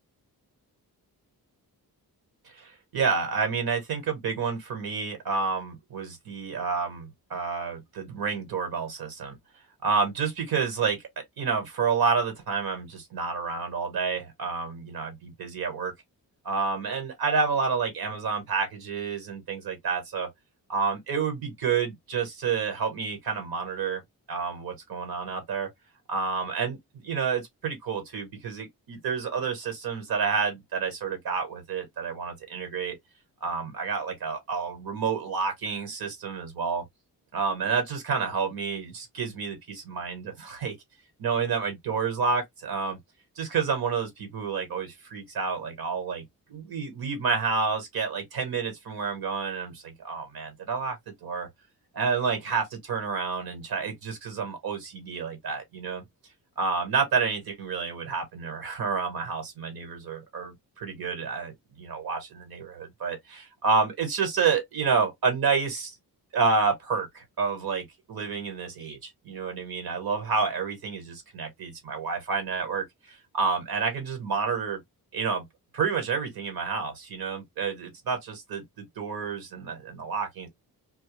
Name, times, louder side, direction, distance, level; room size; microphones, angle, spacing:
voice 1, 2.4-9.4 9.8-11.0 11.4-15.9 16.4-20.3 20.7-24.0 24.3-25.7 26.1-33.0 33.4-36.8 37.3-40.7 41.2-43.0 43.4-46.2 46.5-51.5 51.9-56.0 56.6-65.9 66.3-74.8 75.1-75.5 75.7-80.5, right 5 dB, 70° right, 1.1 m, -29 dB
2.2 x 2.0 x 2.9 m
wide cardioid pair, 180°, 37 cm